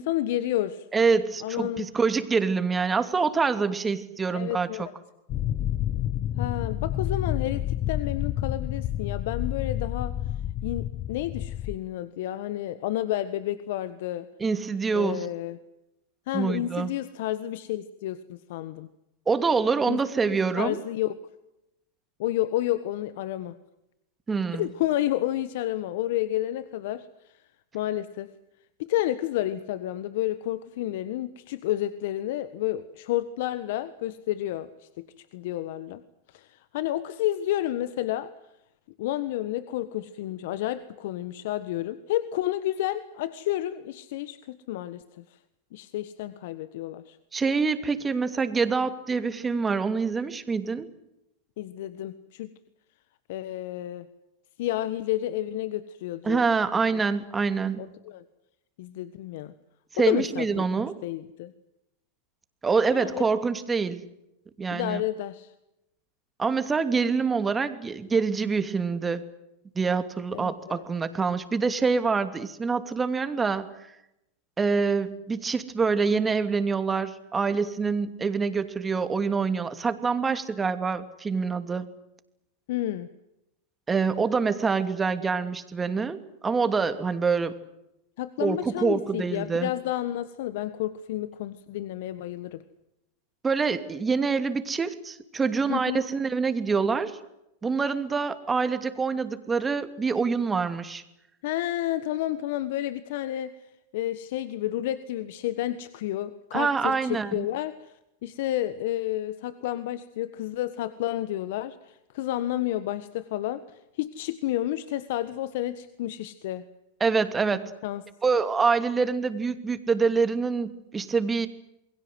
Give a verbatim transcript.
İnsanı geriyor. Evet, çok Ama psikolojik gerilim yani. Aslında o tarzda bir şey istiyorum evet daha çok. evet. Ha, bak o zaman Heretik'ten memnun kalabilirsin ya. Ben böyle daha in- neydi şu filmin adı ya? Hani Annabelle bebek vardı. Insidious Ee, ha muydu? Insidious tarzı bir şey istiyorsun sandım. O da olur, onu da Insidious seviyorum. tarzı yok. O yok, o yok onu arama. Hmm. Onu, onu hiç arama. Oraya gelene kadar maalesef. Bir tane kız var Instagram'da böyle korku filmlerinin küçük özetlerini böyle shortlarla gösteriyor. İşte küçük videolarla. Hani o kızı izliyorum mesela. Ulan diyorum ne korkunç filmmiş. Acayip bir konuymuş ha diyorum. Hep konu güzel. Açıyorum. İşleyiş kötü maalesef. İşleyişten kaybediyorlar. Şeyi peki mesela Get Out diye bir film var. Onu izlemiş miydin? İzledim. Şu eee, siyahileri evine götürüyordu. Ha, aynen, aynen. O değil mi? İzledim ya. O da Sevmiş mesela miydin korkunç onu? değildi. O evet, korkunç değil yani. İdare eder. Ama mesela gerilim olarak ge- gerici bir filmdi diye hatırl at- Evet evet. aklımda kalmış. Bir de şey vardı, ismini hatırlamıyorum da e, bir çift böyle yeni evleniyorlar, ailesinin evine götürüyor, oyun oynuyorlar. Saklambaçtı galiba filmin adı. Hmm. E, o da mesela güzel gelmişti beni. Ama o da hani böyle korku Saklambaç korku hangisiydi ya? değildi. Biraz daha anlatsana. Ben korku filmi konusu dinlemeye bayılırım. Böyle yeni evli bir çift çocuğun Hı hı. ailesinin evine gidiyorlar. Bunların da ailecek oynadıkları bir oyun varmış. He tamam tamam böyle bir tane e, şey gibi rulet gibi bir şeyden çıkıyor. Ah, Kart aynen. çekiyorlar. İşte e, saklambaç diyor. Kız da saklan diyorlar. Kız anlamıyor başta falan. Hiç çıkmıyormuş. Tesadüf o sene çıkmış işte. Evet, evet. Şans. Bu ailelerinde büyük büyük dedelerinin işte bir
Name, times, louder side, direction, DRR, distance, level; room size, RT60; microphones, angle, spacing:
voice 1, 0.0-0.9 1.4-1.9 4.3-4.9 6.4-10.1 10.6-14.3 14.9-15.6 16.3-18.9 19.9-20.0 20.5-21.1 22.2-23.5 24.6-27.0 27.7-28.3 28.8-34.7 35.0-36.0 36.3-38.3 39.0-45.2 45.7-47.2 51.6-52.5 53.3-54.1 54.6-56.4 57.8-58.2 58.8-59.5 60.0-60.7 61.0-61.5 62.9-63.3 64.7-65.5 70.3-70.8 82.7-83.1 88.2-92.6 95.7-96.0 101.4-103.5 103.9-107.7 108.2-113.6 114.0-116.6 117.8-118.0, left 14 dB, 65° left, 14 dB, 1.4 m, -30 dB
voice 2, 0.9-4.9 14.4-15.3 16.3-16.9 19.3-20.8 24.3-24.7 47.3-50.9 56.2-57.9 59.9-60.9 62.6-64.0 64.6-65.0 66.4-69.2 69.7-73.7 74.6-81.9 83.9-87.6 88.4-89.7 93.4-97.2 97.6-101.0 106.5-107.5 117.0-117.7 118.2-121.5, right 5 dB, 20° right, 10 dB, 2.7 m, -26 dB
sound 1, 5.3-11.8, left 12 dB, 45° left, 1.0 m, -29 dB
28.5 x 22.0 x 8.0 m, 0.86 s
hypercardioid pair, 105°, 0 cm